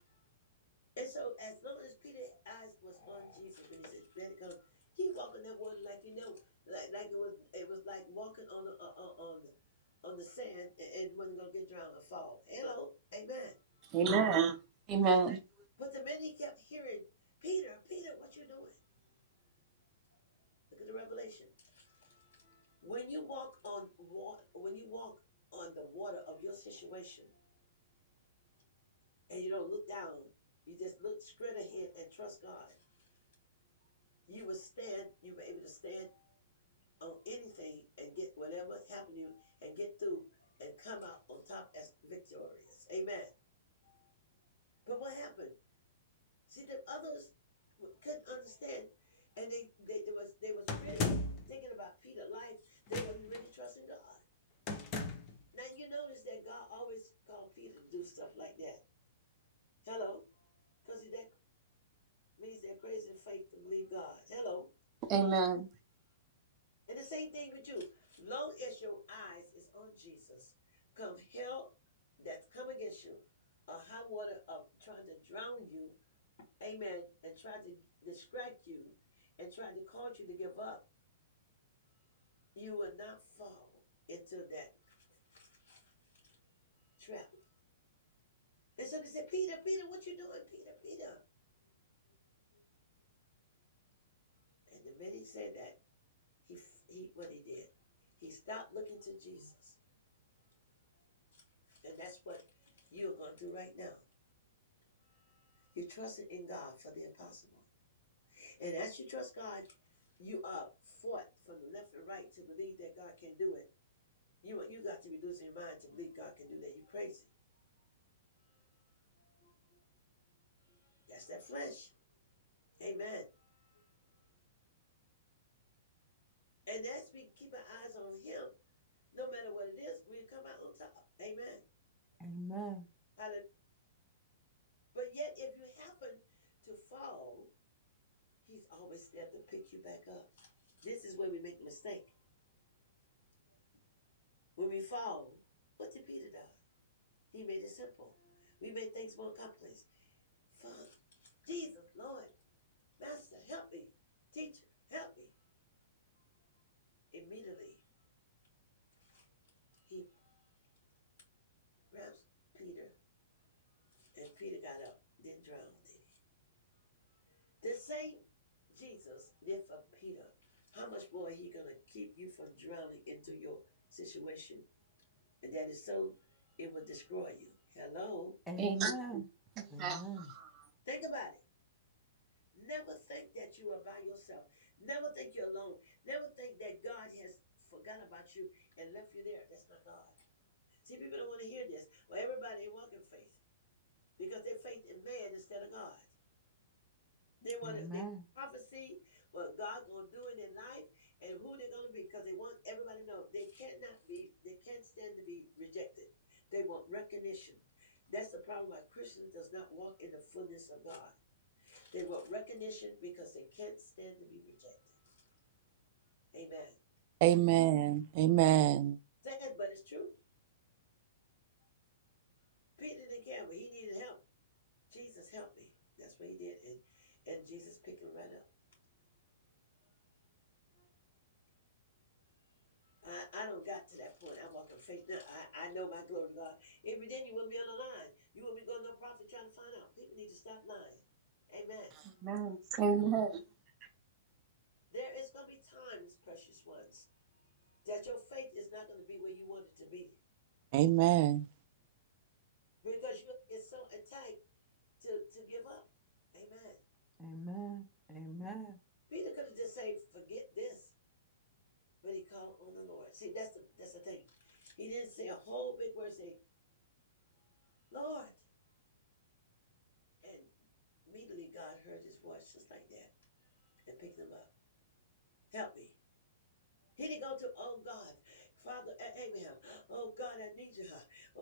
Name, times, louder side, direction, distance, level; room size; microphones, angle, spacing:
voice 1, 1.0-4.6 5.0-6.4 6.7-9.5 10.0-13.5 15.8-17.0 17.4-18.7 20.8-21.5 22.4-25.1 25.5-27.3 29.3-30.3 30.7-32.7 34.3-36.1 37.0-39.3 39.6-40.2 40.6-43.3 44.9-45.5 46.5-47.3 47.8-48.9 49.4-51.1 51.5-54.2 55.5-58.8 59.8-60.2 60.8-61.2 62.4-64.7 66.9-70.5 71.0-71.7 72.2-73.2 73.7-75.9 76.6-78.9 79.4-80.8 82.6-83.7 84.1-84.7 85.7-85.8 87.0-87.3 88.8-91.2 94.7-95.7 96.5-97.7 98.2-99.7 101.8-102.4 102.9-104.0 105.7-107.6 108.3-109.6 110.2-110.7 111.0-113.6 114.4-117.2 121.1-121.9 122.8-123.3 126.7-128.5 129.1-130.9 131.2-131.6 133.2-133.4 134.9-136.2 136.6-137.5 138.5-140.5 140.8-142.0 144.6-145.4 145.8-146.5 147.3-148.1 148.6-149.8 150.6-150.9 151.5-152.3 153.0-153.8 154.3-154.5 154.9-155.3 157.1-157.7 159.9-160.0 161.9-162.1 162.5-162.9 164.1-164.9 165.2-166.0 167.6-168.2 168.7-170.3 170.7-173.6 173.9-174.6 175.4-176.1 176.6-178.3 180.9-181.4 182.5-187.3 187.7-188.5 188.8-190.1 190.9-193.2 194.2-196.0 197.4-198.0 198.3-206.0 206.3-211.1 211.7-214.7 216.3-216.7 219.2-220.1 222.8-224.2 224.9-225.7 226.0-228.4 233.0-238.1 238.3-241.0 241.5-241.9 244.9-247.0 247.8-250.1 252.8-254.3 255.0-255.8 256.3-256.8 259.1-260.8 262.0-266.3 267.9-268.3 270.2-270.5 271.1-273.1 274.0-274.4 275.5-275.9 277.0-281.4, left 1 dB, 70° left, 2.5 m, -45 dB
voice 2, 13.9-14.6 14.9-15.4 65.1-65.7 178.6-179.2 179.6-180.5 242.2-243.4, right 5 dB, 25° right, 0.8 m, -31 dB
sound 1, 50.7-51.5 52.9-53.4 54.7-55.4, left 3 dB, 30° left, 0.9 m, -36 dB
voice 3, 132.2-132.9 178.5-179.2 179.7-180.3 197.6-198.2 257.2-257.8 258.1-258.8, right 2 dB, ahead, 0.8 m, -43 dB
voice 4, 217.2-219.0 250.7-251.5, right 14 dB, 45° right, 0.3 m, -27 dB
3.7 x 3.0 x 3.0 m
hypercardioid pair, 150°, 0 cm